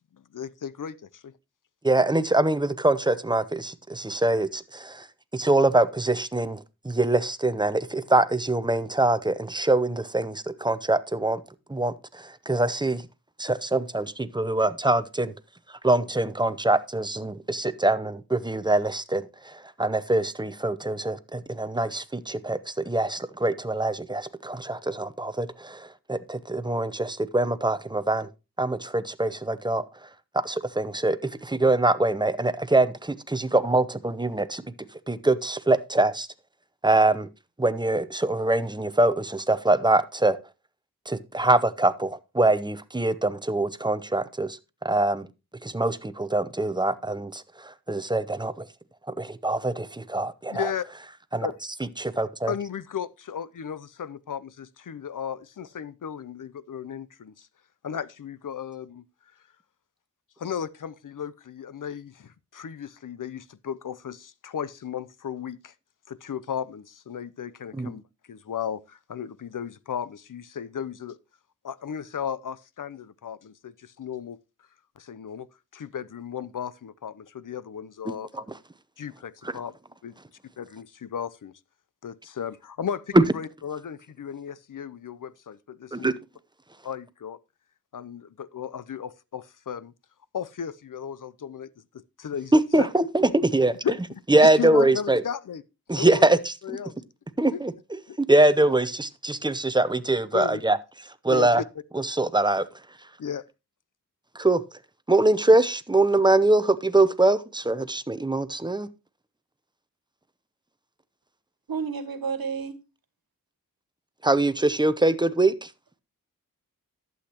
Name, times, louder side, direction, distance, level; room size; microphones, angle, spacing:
voice 1, 0.1-1.3 50.5-50.9 51.4-51.6 52.5-57.5 57.8-59.0 60.4-65.7 66.1-68.0 68.3-71.2 71.6-74.4 75.0-75.5 75.7-78.3 79.0-79.7 80.0-80.1 80.6-81.5 82.0-86.1 86.8-87.4 87.9-89.9 90.3-92.5 92.8-92.9 93.8-93.9 94.4-95.6 96.0-96.4 96.6-96.9 97.5-97.6 98.1-98.2 100.3-100.6 101.3-101.6 103.2-103.4, left 8 dB, 60° left, 0.7 m, -35 dB
voice 2, 1.8-5.1 5.3-6.6 6.8-11.4 11.7-13.0 13.4-15.3 15.8-28.3 28.6-29.8 30.3-34.7 35.1-36.3 36.8-37.3 37.6-40.4 41.1-45.3 45.6-48.6 49.1-50.7 51.3-51.5 52.0-52.5 67.8-67.9 78.3-78.4 79.4-79.5 83.1-83.2 85.9-86.2 92.5-93.8 94.3-95.2 95.9-96.5 97.4-98.0 98.3-100.8 101.2-101.6 101.9-102.6 104.3-104.6 105.1-108.9 114.2-115.7, right 2 dB, 15° right, 0.7 m, -23 dB
voice 3, 111.7-112.8, right 6 dB, 80° right, 1.5 m, -30 dB
11.5 x 8.0 x 2.9 m
wide cardioid pair, 70°, 35 cm